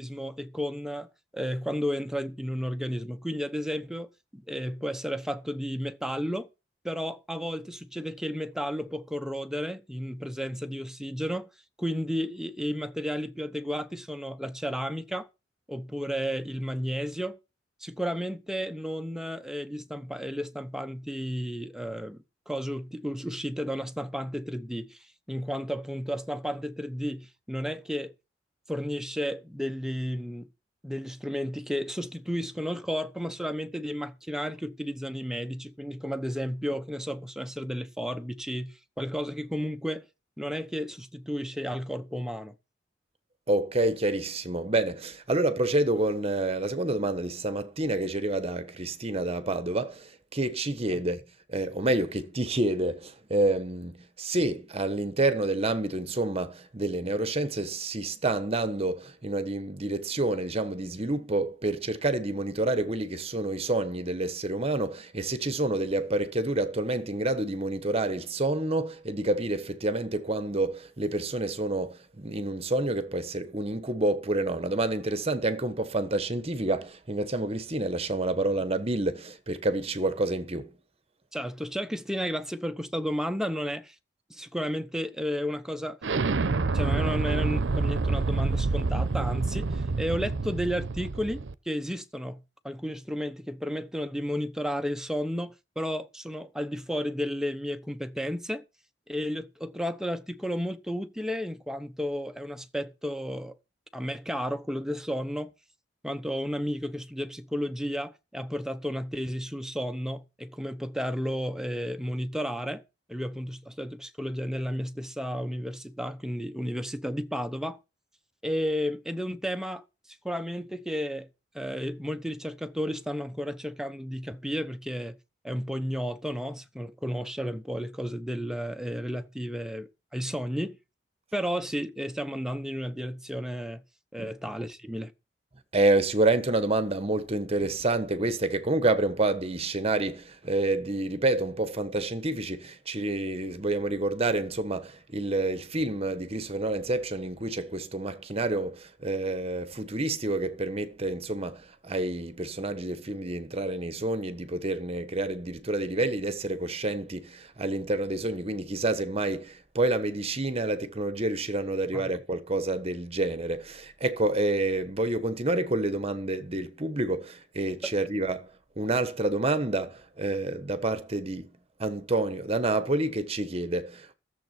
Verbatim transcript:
e con eh, quando entra in un organismo. Quindi ad esempio eh, può essere fatto di metallo, però a volte succede che il metallo può corrodere in presenza di ossigeno, quindi i, i materiali più adeguati sono la ceramica oppure il magnesio, sicuramente non eh, gli stampa- le stampanti eh, cose uscite da una stampante tre D, in quanto appunto la stampante tre D non è che fornisce degli, degli strumenti che sostituiscono il corpo, ma solamente dei macchinari che utilizzano i medici, quindi come ad esempio, che ne so, possono essere delle forbici, qualcosa che comunque non è che sostituisce al corpo umano. Ok, chiarissimo. Bene, allora procedo con eh, la seconda domanda di stamattina che ci arriva da Cristina da Padova, che ci chiede, eh, o meglio che ti chiede, ehm, se all'interno dell'ambito, insomma, delle neuroscienze si sta andando in una di- direzione, diciamo, di sviluppo per cercare di monitorare quelli che sono i sogni dell'essere umano e se ci sono delle apparecchiature attualmente in grado di monitorare il sonno e di capire effettivamente quando le persone sono in un sogno, che può essere un incubo oppure no. Una domanda interessante, anche un po' fantascientifica. Ringraziamo Cristina e lasciamo la parola a Nabil per capirci qualcosa in più. Certo, ciao Cristina, grazie per questa domanda. Non è sicuramente eh, una cosa, cioè non è non è per niente una domanda scontata, anzi, e ho letto degli articoli che esistono alcuni strumenti che permettono di monitorare il sonno, però sono al di fuori delle mie competenze e li ho, ho trovato l'articolo molto utile in quanto è un aspetto a me caro, quello del sonno, quanto ho un amico che studia psicologia e ha portato una tesi sul sonno e come poterlo eh, monitorare. E lui appunto ha studiato psicologia nella mia stessa università, quindi Università di Padova. E- ed è un tema sicuramente che eh, molti ricercatori stanno ancora cercando di capire perché è un po' ignoto, no? Conoscere un po' le cose del, eh, relative ai sogni, però sì, eh, stiamo andando in una direzione eh, tale, simile. È sicuramente una domanda molto interessante questa, che comunque apre un po' a degli scenari, eh, di, ripeto, un po' fantascientifici. Ci vogliamo ricordare, insomma, il, il film di Christopher Nolan, Inception, in cui c'è questo macchinario eh, futuristico che permette, insomma, ai personaggi del film di entrare nei sogni e di poterne creare addirittura dei livelli, di essere coscienti all'interno dei sogni. Quindi chissà se mai poi la medicina e la tecnologia riusciranno ad arrivare a qualcosa del genere. Ecco, eh, voglio continuare con le domande del pubblico e ci arriva un'altra domanda eh, da parte di Antonio da Napoli, che ci chiede:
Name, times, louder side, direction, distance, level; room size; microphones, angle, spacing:
voice 1, 0.0-6.5 6.8-11.5 11.8-15.3 15.7-17.4 17.8-22.2 22.5-25.0 25.3-28.1 28.7-30.5 30.8-40.1 40.4-42.5 50.9-51.0 81.3-83.9 84.3-86.0 86.7-98.6 99.1-103.6 103.9-105.5 106.0-112.8 113.1-117.8 118.4-119.8 120.2-121.3 121.5-125.2 125.4-130.8 131.3-133.8 134.1-135.1 161.9-162.1 167.8-167.9, equal, 5° right, 0.9 m, -33 dB
voice 2, 43.5-51.2 51.5-80.7 134.2-134.3 135.7-168.5 168.8-171.5 171.8-174.1, right 2 dB, 35° right, 1.2 m, -28 dB
Explosion, 86.0-91.5, right 3 dB, 85° right, 0.7 m, -27 dB
13.5 x 7.4 x 5.9 m
head